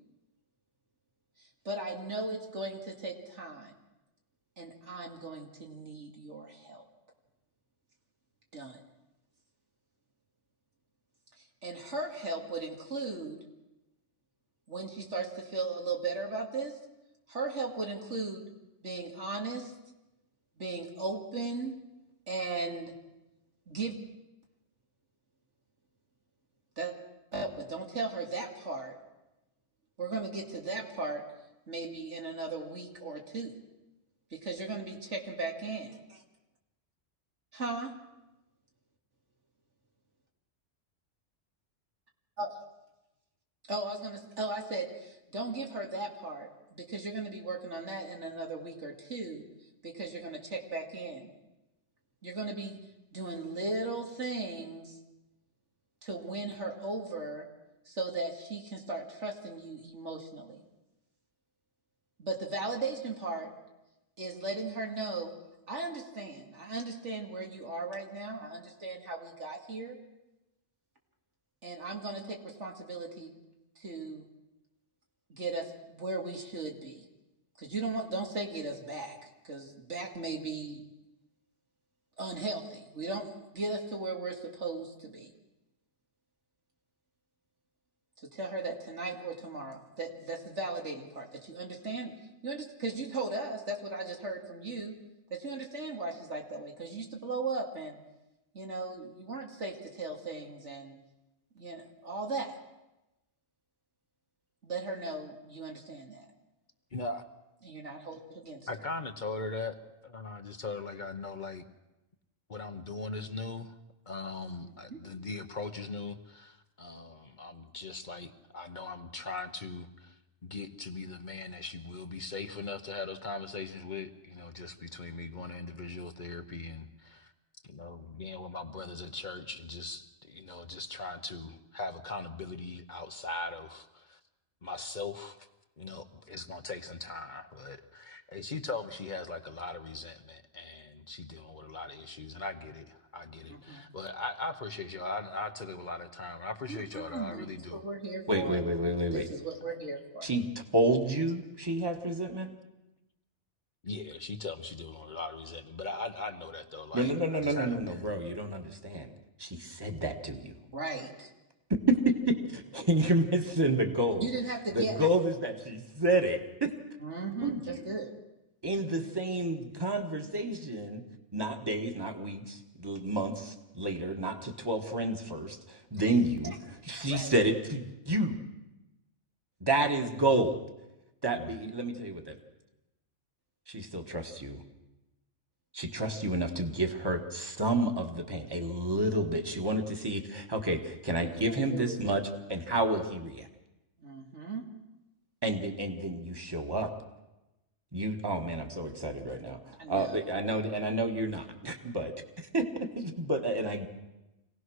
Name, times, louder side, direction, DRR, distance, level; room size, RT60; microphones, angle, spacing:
voice 1, 1.4-3.8 4.6-6.8 8.5-8.8 11.4-13.4 14.7-16.8 17.3-18.5 18.8-19.7 20.6-21.7 22.3-22.9 23.7-23.9 26.8-26.9 27.3-29.0 30.0-31.2 31.7-33.6 34.3-35.9 37.5-37.9 42.4-42.5 43.7-49.4 49.8-51.3 52.2-52.8 53.1-55.0 56.0-57.5 57.9-60.6 62.2-63.5 64.2-65.3 65.7-70.0 71.6-73.3 73.8-74.3 75.3-77.0 77.6-80.8 82.2-83.3 83.5-85.3 88.3-92.1 92.4-95.0 95.3-98.0 98.5-101.0 101.5-102.5 104.6-106.3 107.6-108.6 114.6-115.0 143.5-143.8 146.7-148.6 149.1-150.3 160.7-161.3 164.2-165.0 167.0-168.1 176.0-176.1 176.4-176.5 176.9-177.3 181.2-181.7 191.2-192.1 194.0-194.7 199.8-200.2, right 3 dB, 80° right, 1 dB, 2.8 m, -37 dB
voice 2, 106.9-107.3 108.7-111.7 112.5-113.7 114.1-127.3 127.6-134.2 134.6-135.5 135.8-147.8 153.8-158.1 181.3-181.6, left 3 dB, 45° left, 7 dB, 1.1 m, -40 dB
voice 3, 148.3-149.2 150.2-150.5 150.7-152.5 156.9-159.1 159.4-160.6 161.9-164.3 164.7-166.7 167.4-167.8 168.6-171.0 171.3-176.5 176.9-178.4 179.6-180.6 181.2-182.4 183.7-184.6 185.7-193.5 195.4-196.9 197.9-202.1 202.5-203.9, right 1 dB, 20° right, 5 dB, 1.7 m, -30 dB
25.5 x 17.5 x 6.4 m, 0.98 s
omnidirectional pair, 1.2 m